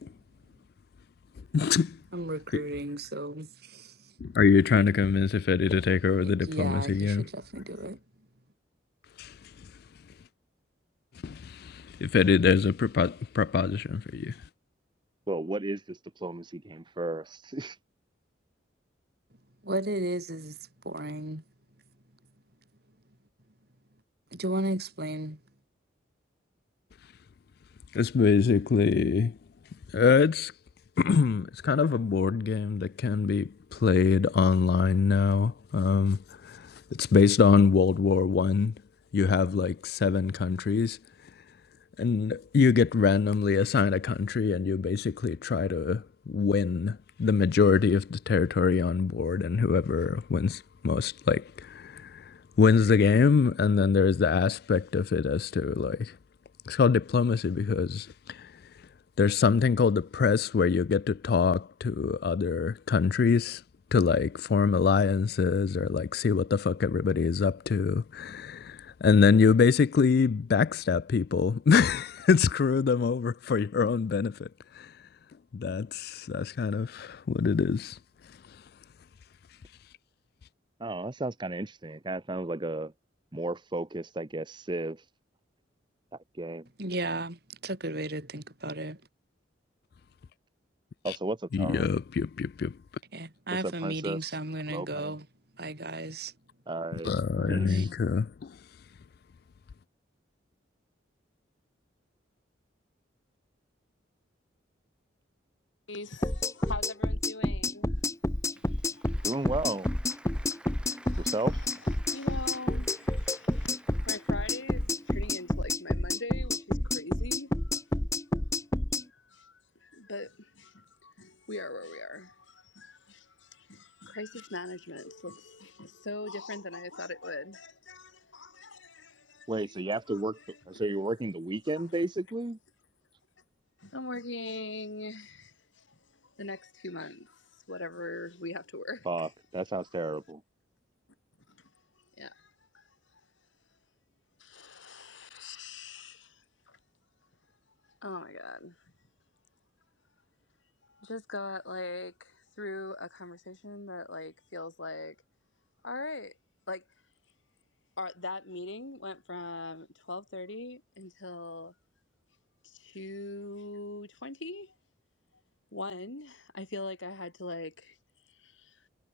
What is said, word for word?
I'm recruiting, so. Are you trying to convince Ifedi to take over the diplomacy game? Yeah, you should definitely do it. Ifedi, there's a propo proposition for you. Well, what is this diplomacy game first? What it is is it's boring. Do you want to explain? It's basically, uh, it's it's kind of a board game that can be played online now. Um, it's based on World War One. You have like seven countries, and you get randomly assigned a country, and you basically try to win the majority of the territory on board, and whoever wins most like wins the game. And then there's the aspect of it as to like, it's called diplomacy because there's something called the press where you get to talk to other countries to like form alliances or like see what the fuck everybody is up to. And then you basically backstab people and screw them over for your own benefit. That's that's kind of what it is. Oh, that sounds kind of interesting. It kind of sounds like a more focused, I guess, Civ type game. Yeah, it's a good way to think about it. Also, what's up, Tom? Yup, yup, yup, yup. Okay, I have up, a princess? meeting, so I'm gonna okay. go. Bye, guys. All right. Bye, Nika. How's everyone doing? Doing well. Yourself? You know, my Friday is turning into like my Monday, which is crazy. But we are where we are. Crisis management looks so different than I thought it would. Wait, so you have to work, so you're working the weekend basically? I'm working the next two months, whatever we have to work. Fuck, that sounds terrible. Yeah. Oh my god. Just got like through a conversation that like feels like, all right, like our, that meeting went from twelve thirty until two twenty. One, I feel like I had to like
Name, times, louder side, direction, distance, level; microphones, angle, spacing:
voice 1, 1.5-2.0 2.5-2.6 4.2-7.2 9.2-9.4 11.2-14.4 27.9-29.4 29.9-30.5 31.0-38.7 39.1-41.0 42.0-56.2 56.7-58.5 59.2-63.6 63.9-74.5 74.7-74.9 75.5-78.0 91.1-91.2 91.5-92.7 97.0-98.6, left 5 dB, 55° left, 0.3 m, -24 dB
voice 2, 2.1-4.0 6.2-8.0 19.6-20.6 20.8-21.4 24.3-25.4 86.8-89.0 93.1-95.3 95.6-96.3 97.3-97.9, right 1 dB, 55° right, 6.0 m, -34 dB
voice 3, 15.3-17.8 80.8-82.9 83.3-85.0 86.4-86.6 91.0-91.9 93.6-94.4 94.7-95.1 96.7-97.1 97.5-97.9 109.2-109.9 111.2-111.7 129.5-130.4 130.7-132.6 139.1-140.4, right 2 dB, 25° right, 0.8 m, -33 dB
voice 4, 105.9-108.0 108.5-109.6 111.0-111.7 112.0-117.8 119.1-129.8 130.1-130.2 130.5-130.6 131.8-131.9 133.8-136.0 136.4-139.3 142.2-142.8 144.4-146.4 146.7-146.8 148.0-148.7 150.9-155.1 155.8-156.3 156.7-156.8 158.0-161.7 162.6-164.7 165.7-168.0 168.4-168.8, left 2 dB, 80° left, 4.7 m, -41 dB
sound 1, 106.2-119.0, left 2 dB, 15° left, 1.1 m, -29 dB
Applause, 108.1-115.7, right 1 dB, 5° right, 5.4 m, -54 dB
head